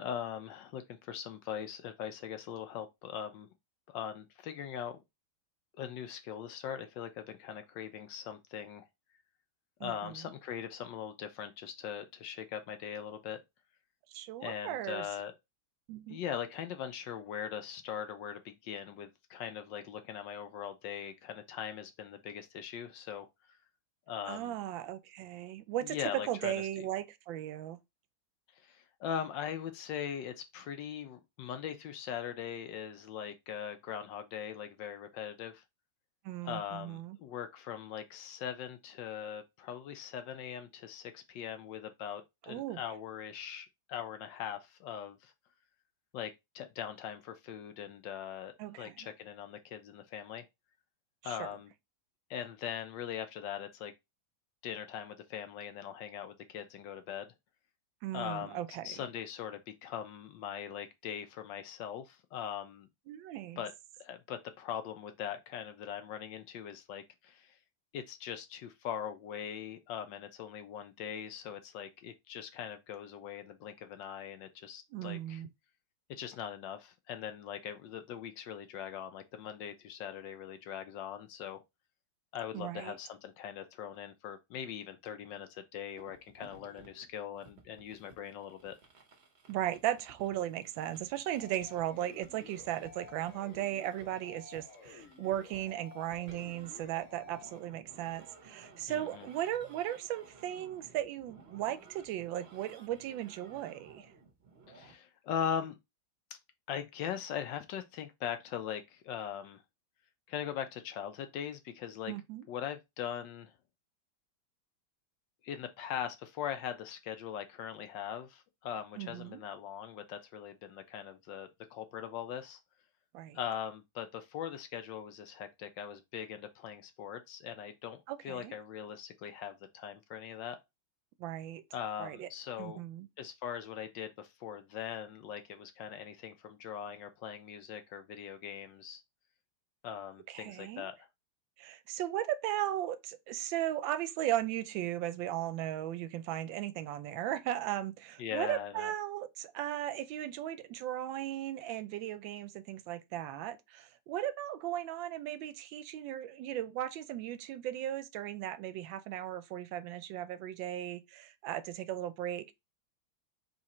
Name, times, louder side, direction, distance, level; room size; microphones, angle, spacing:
voice 1, 0.0-3.5 3.9-5.0 5.8-8.9 9.8-13.4 14.4-15.3 16.1-23.3 24.1-24.5 25.8-26.9 28.6-35.6 36.4-45.3 46.1-50.5 51.2-51.7 52.3-53.9 54.6-57.3 58.1-62.9 63.6-63.7 64.0-67.6 67.9-75.4 76.1-81.6 82.3-88.8 98.9-99.3 104.7-105.8 106.7-109.6 110.3-112.1 112.5-113.5 115.4-122.6 123.3-130.6 131.7-132.8 133.2-139.0 139.8-141.0 148.2-148.9, left 9 dB, 75° left, 1.2 m, -41 dB
voice 2, 9.8-10.1 14.1-15.0 15.9-16.2 24.2-26.0 26.3-27.8 36.2-37.2 42.5-42.8 48.6-48.9 51.2-51.5 58.0-59.0 63.1-63.6 74.9-75.5 82.5-83.0 89.5-104.1 112.1-112.4 119.0-119.4 123.1-123.4 128.1-128.5 131.2-131.6 132.0-132.3 132.6-133.1 140.3-140.9 141.6-162.5, right 12 dB, 80° right, 1.3 m, -37 dB
sound 1, 86.0-104.9, right 4 dB, 45° right, 0.9 m, -58 dB
sound 2, 91.3-97.6, left 4 dB, 50° left, 1.0 m, -53 dB
3.8 x 3.0 x 4.2 m
omnidirectional pair, 2.2 m